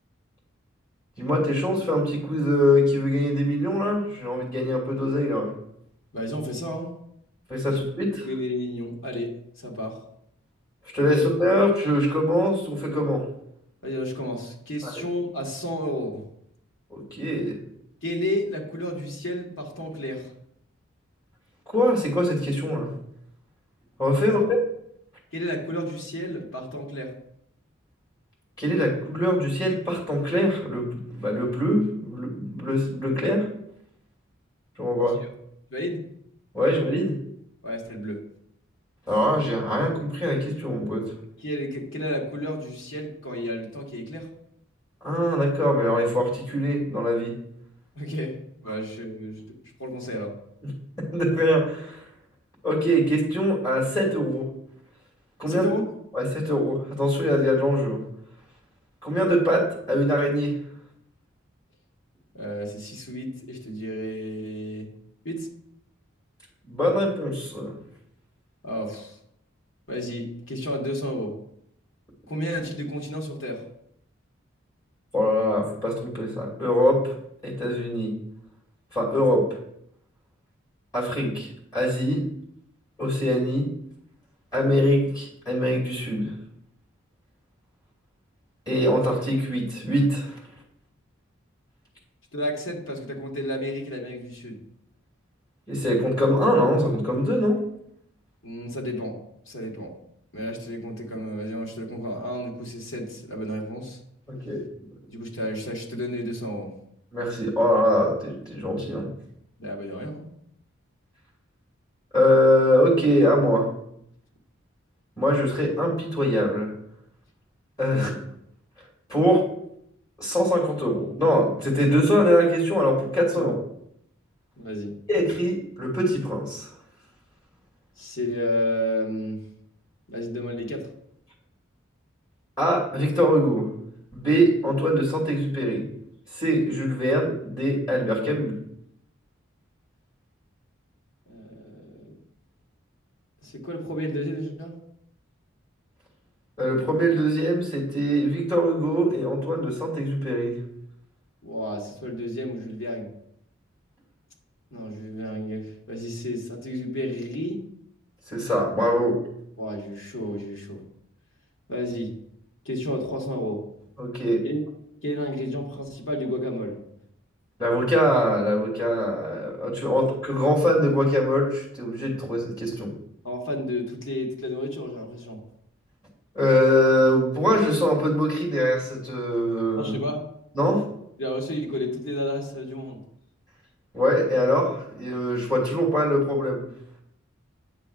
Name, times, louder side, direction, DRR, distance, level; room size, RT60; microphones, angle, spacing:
voice 1, 1.2-5.5 7.5-8.3 10.9-13.2 14.8-15.0 16.9-17.6 21.7-22.9 24.0-24.4 28.6-33.5 34.8-35.2 36.5-37.2 39.1-41.0 45.0-47.3 50.6-50.7 51.0-52.0 52.6-54.5 55.4-55.7 56.1-58.0 59.0-60.5 66.7-67.7 75.1-77.1 77.4-78.1 78.9-79.5 80.9-82.2 83.0-83.7 84.5-86.3 88.7-90.4 95.7-97.6 104.3-104.6 107.1-109.1 112.1-113.7 115.2-116.7 117.8-118.1 119.1-119.5 120.2-123.5 125.1-126.7 132.6-133.7 134.1-135.9 136.3-138.5 146.6-150.5 158.3-159.2 164.0-164.4 167.6-172.9 176.3-180.0 180.5-180.9 183.9-186.6, equal, 20° left, -5 dB, 2.6 m, -23 dB
voice 2, 6.1-6.9 7.7-7.8 8.2-9.3 9.6-10.0 11.1-11.3 13.8-16.2 18.0-20.3 24.1-24.4 25.3-27.1 35.7-36.0 37.6-38.2 41.4-44.3 47.9-48.4 48.6-49.4 49.8-50.3 55.4-55.9 62.3-64.9 65.2-65.5 68.6-69.2 69.9-71.3 72.3-73.6 92.3-94.6 98.4-99.1 99.5-99.9 100.3-104.0 105.1-106.7 109.6-110.3 117.9-118.2 123.4-123.6 124.6-124.9 128.0-129.4 130.1-130.8 141.3-142.2 143.4-144.7 151.4-153.1 154.7-157.6 159.6-160.8 161.7-162.1 162.6-163.6 164.4-164.6 165.0-166.8 173.2-175.4 179.8-180.3 181.2-183.0, equal, 70° left, 0 dB, 1.6 m, -31 dB
9.7 x 6.9 x 2.5 m, 0.72 s
head